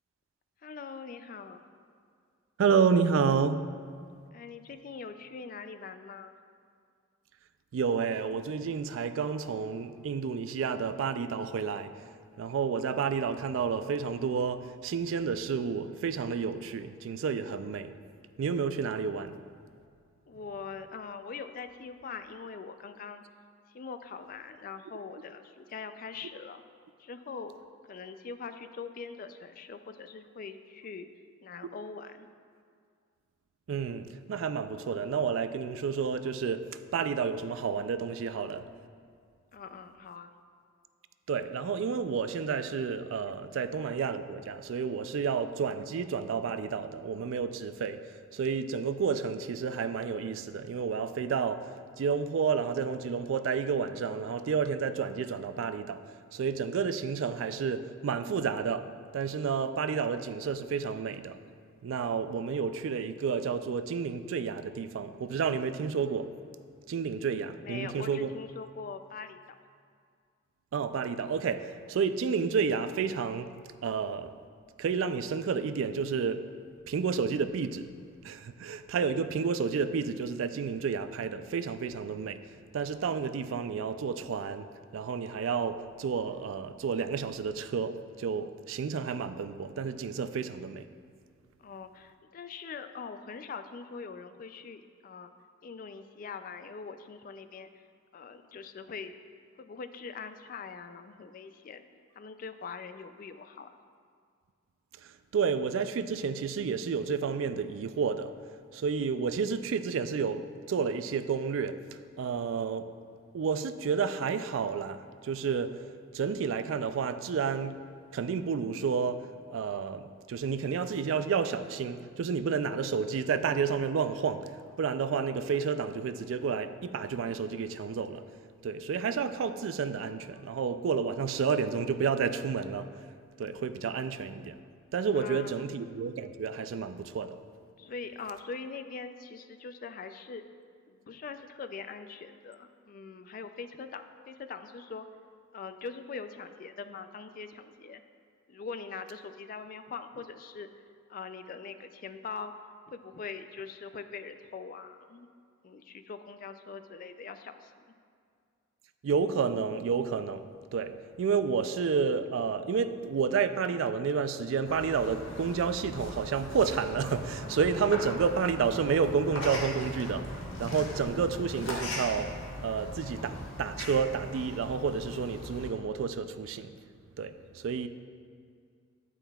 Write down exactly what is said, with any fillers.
Hello，你好。Hello，你好。哎，你最近有去哪里玩吗？有诶，我最近才刚从印度尼西亚的巴厘岛回来，然后我在巴厘岛看到了非常多新鲜的事物，非常的有趣，景色也很美。你有没有去哪里玩？我呃，我有在计划，因为我刚刚期末考完，然后我的暑假要开始了，之后可能计划去周边的城市，或者是会去南欧玩。嗯，那还蛮不错的。那我来跟您说说，就是巴厘岛有什么好玩的东西好了。嗯嗯，好啊。对，然后因为我现在是呃在东南亚的国家，所以我是要转机转到巴厘岛的，我们没有直飞，所以整个过程其实还蛮有意思的，因为我要飞到吉隆坡，然后再从吉隆坡待一个晚上，然后第二天再转机转到巴厘岛，所以整个的行程还是蛮复杂的。但是呢，巴厘岛的景色是非常美的。那我们有去了一个叫做精灵坠崖的地方，我不知道你有没有听说过精灵坠崖，没有，您听说过？我只听说过巴厘岛。哦，巴厘岛，OK。所以精灵坠崖非常呃，可以让你深刻的一点就是苹果手机的壁纸，它有一个苹果手机的壁纸就是在精灵坠崖拍的，非常非常的美。但是到那个地方你要坐船，然后你还要坐呃坐两个小时的车，就行程还蛮奔波，但是景色非常的美。哦，但是哦，我很少听说有人会去呃印度尼西亚玩，因为我听说那边呃就是会会不会治安差呀，然后很危险，他们对华人友不友好啊？对，我在去之前其实也是有这方面的疑惑的，所以我其实去之前是有做了一些攻略，呃，我是觉得还好啦，就是整体来看的话，治安肯定不如说，呃，就是你肯定要自己要要小心，就是你不能拿着手机在大街上面乱晃，不然的话那个飞车党就会直接过来一把就把你手机给抢走了，对，所以还是要靠自身的安全，然后过了晚上十二点钟就不要再出门了，对，会比较安全一点。但是我觉得整啊，体我感觉还是蛮不错的。所以啊，所以那边其实就是还是不算是特别安全的。嗯，还有飞车党，飞车党是说，呃，就是会有抢劫的嘛，当街抢劫。如果你拿着手机在外面晃，或者是呃你的那个钱包会不会就是会被人偷啊？你去坐公交车之类的要小心。有可能，有可能，对，因为我是呃，因为我在巴厘岛的那段时间，巴厘岛的公交系统好像破产了，所以他们整个巴厘岛是没有公共交通工具的，然后整个出行就是靠呃自己打打车打的，然后或者是说你租那个摩托车出行，对，所以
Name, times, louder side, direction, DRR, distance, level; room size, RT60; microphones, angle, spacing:
voice 1, 0.6-1.6 4.3-6.3 20.3-23.2 23.7-26.6 27.0-27.5 27.9-31.1 31.4-32.3 39.5-40.3 67.6-69.4 91.6-95.3 95.6-97.7 98.1-99.1 99.6-101.8 102.2-103.7 135.1-135.7 137.8-140.4 140.9-145.1 145.5-148.0 148.5-150.7 151.1-152.5 152.9-155.3 155.6-157.7, left 5 dB, 45° left, 10 dB, 0.3 m, -42 dB
voice 2, 2.6-3.7 7.7-12.0 12.4-17.9 18.4-19.4 33.7-38.7 41.3-51.7 52.0-56.0 56.3-61.4 61.8-66.3 66.9-68.3 70.7-73.6 73.8-74.3 74.8-76.5 76.9-77.9 78.2-90.9 105.0-108.3 108.7-111.9 112.2-112.9 113.3-115.8 116.1-117.9 118.1-128.3 128.6-132.9 133.4-134.6 134.9-137.4 159.0-176.7 177.2-177.9, right 6 dB, 80° right, 12 dB, 0.3 m, -30 dB
sound 1, 164.6-175.7, left 1 dB, 70° left, 1.6 m, -39 dB
9.3 x 8.8 x 2.3 m, 2.2 s
head